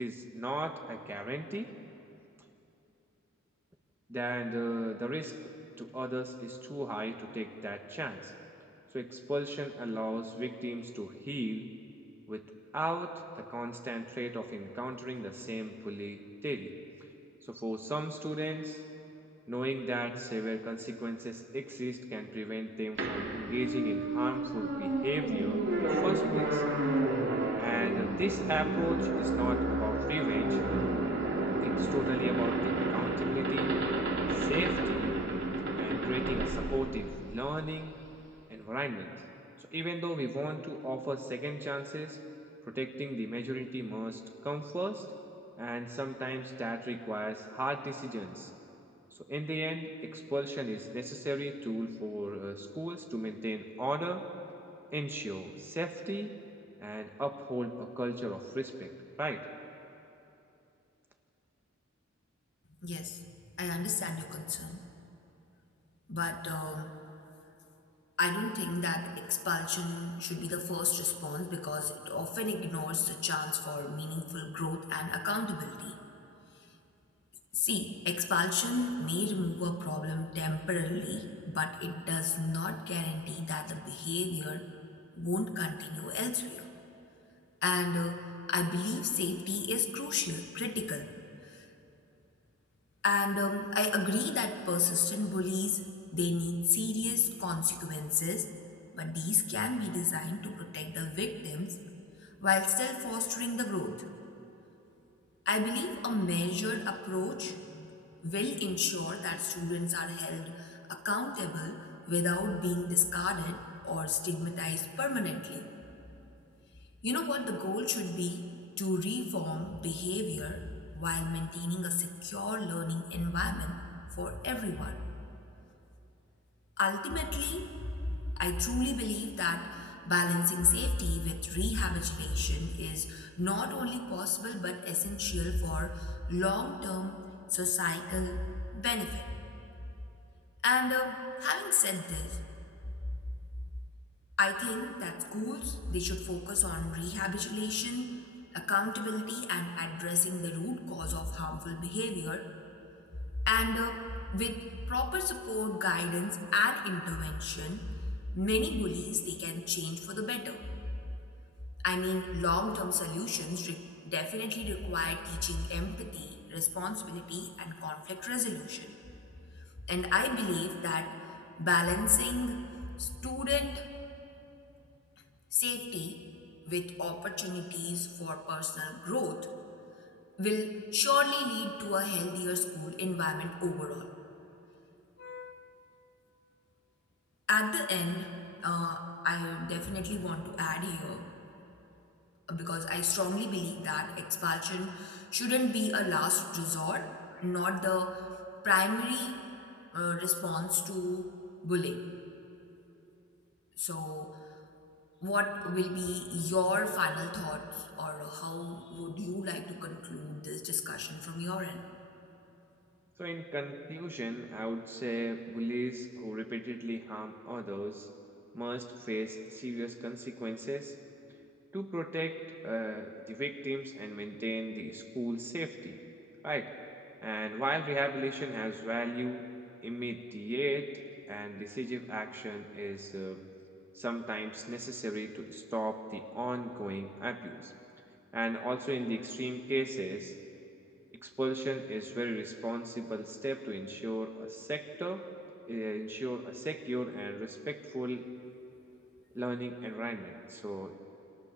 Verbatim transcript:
is not a guarantee, then uh, the risk to others is too high to take that chance. So, expulsion allows victims to heal without the constant threat of encountering the same bully daily. So, for some students, knowing that severe consequences exist can prevent them from engaging in harmful behavior in the first place. And this approach is not about revenge, it's totally about the accountability, safety, and creating a supportive learning environment. So, even though we want to offer second chances, protecting the majority must come first, and sometimes that requires hard decisions. So, in the end, expulsion is necessary tool for uh, schools to maintain order, ensure safety, and uphold a culture of respect. Right? Yes, I understand your concern, but um, I don't think that expulsion should be the first response because it often ignores the chance for meaningful growth and accountability. See, expulsion may remove a problem temporarily, but it does not guarantee that the behavior won't continue elsewhere. And uh, I believe safety is crucial, critical. And um, I agree that persistent bullies they need serious consequences, but these can be designed to protect the victims while still fostering the growth. I believe a measured approach will ensure that students are held accountable without being discarded or stigmatized permanently. You know what? The goal should be to reform behavior while maintaining a secure learning environment for everyone. Ultimately, I truly believe that balancing safety with rehabilitation is not only possible but essential for long term societal benefit. And uh, having said this, I think that schools they should focus on rehabilitation, accountability, and addressing the root cause of harmful behavior. And uh, with proper support, guidance, and intervention, many bullies they can change for the better. I mean, long-term solutions re- definitely require teaching empathy, responsibility, and conflict resolution. And I believe that balancing student safety with opportunities for personal growth will surely lead to a healthier school environment overall. At the end, uh, I definitely want to add here because I strongly believe that expulsion shouldn't be a last resort, not the primary uh, response to bullying. So, what will be your final thoughts, or how would you like to conclude this discussion from your end? So, in conclusion, I would say bullies who repeatedly harm others must face serious consequences to protect uh, the victims and maintain the school safety, right? And while rehabilitation has value, immediate and decisive action is uh, sometimes necessary to stop the ongoing abuse. And also, in the extreme cases, expulsion is very responsible step to ensure a sector, uh, ensure a secure and respectful learning environment. So,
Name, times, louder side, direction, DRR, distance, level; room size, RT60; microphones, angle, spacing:
voice 1, 0.0-1.7 4.1-5.5 5.8-8.3 8.9-11.7 12.3-12.4 12.7-16.8 17.5-18.8 19.5-26.6 27.6-30.6 31.6-33.7 34.3-35.2 35.8-38.0 38.5-39.1 39.6-42.2 42.7-45.1 45.6-48.5 49.3-54.2 54.9-56.4 56.8-58.9 59.2-59.4 213.2-218.1 218.5-220.9 221.7-226.0 226.4-226.7 227.2-229.5 229.8-230.8 231.3-233.4 233.9-237.7 238.3-240.4 241.1-245.2 245.7-248.3 249.3-250.9, right 1 dB, 10° right, 5 dB, 1.3 m, -36 dB
sound 1, 23.0-37.7, right 2 dB, 60° right, 3.3 m, -31 dB
voice 2, 62.8-63.2 63.6-64.8 66.1-66.9 68.2-76.0 77.5-84.7 85.2-86.7 87.6-91.1 91.4-91.7 93.0-95.8 96.1-98.5 98.9-101.8 102.2-104.1 105.5-108.0 108.2-115.7 117.0-118.5 118.8-120.7 120.9-123.8 124.1-125.0 126.8-137.2 137.5-138.5 138.7-139.4 140.6-142.4 144.4-148.2 148.5-152.5 153.5-158.0 158.3-160.7 161.8-168.9 169.9-172.6 173.0-173.9 175.5-176.2 176.7-179.5 180.4-184.1 185.2-185.7 187.5-188.3 188.6-191.3 192.5-198.3 198.6-199.4 199.9-201.3 201.6-202.1 203.8-204.5 205.2-211.8, left 4 dB, 60° left, 5 dB, 1.9 m, -32 dB
29.5 x 26.5 x 7.2 m, 2.9 s
head